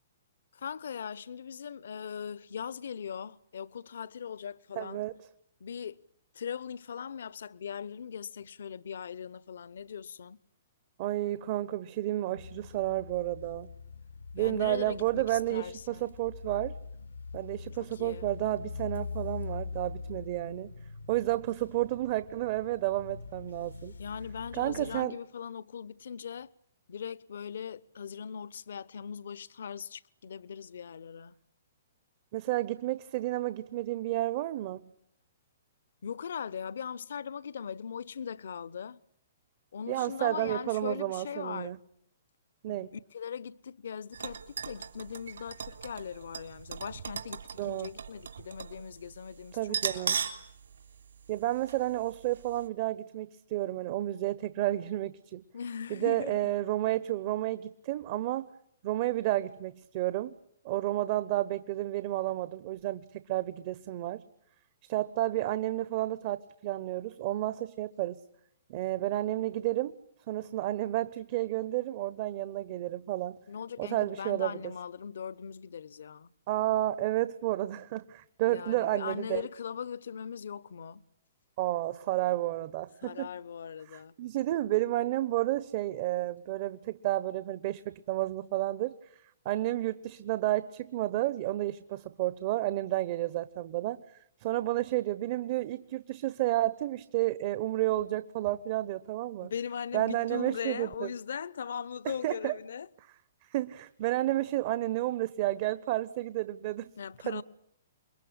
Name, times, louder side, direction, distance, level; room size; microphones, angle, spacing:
voice 1, 0.5-5.0 5.6-6.0 6.3-10.4 14.4-16.1 17.8-18.3 24.0-26.5 26.9-31.3 36.0-39.0 39.7-41.7 42.7-50.3 55.5-56.5 73.5-76.3 78.5-81.0 83.0-84.1 99.4-102.9 107.0-107.4, left 7 dB, 65° left, 1.0 m, -40 dB
voice 2, 4.8-5.1 11.0-13.7 14.3-16.7 17.3-20.7 21.1-23.9 24.6-25.2 32.3-34.9 39.9-41.8 42.6-43.0 47.6-47.9 49.5-50.2 51.3-55.4 55.9-58.5 58.8-60.4 60.6-64.2 64.9-68.2 68.7-70.0 70.3-73.4 73.8-74.6 76.5-79.4 81.6-83.3 83.9-88.9 89.4-94.0 94.4-99.5 99.9-101.1 102.2-102.5 103.5-106.9 107.3-107.4, right 15 dB, 45° right, 1.1 m, -31 dB
sound 1, 12.4-25.1, left 4 dB, 80° left, 1.4 m, -43 dB
sound 2, 44.1-48.8 49.1-49.2 49.7-50.5 50.8-50.9 51.7-51.9 52.2-52.3, right 6 dB, 70° right, 3.2 m, -37 dB
28.5 x 22.5 x 8.7 m
figure-of-eight pair, 120°, 0 cm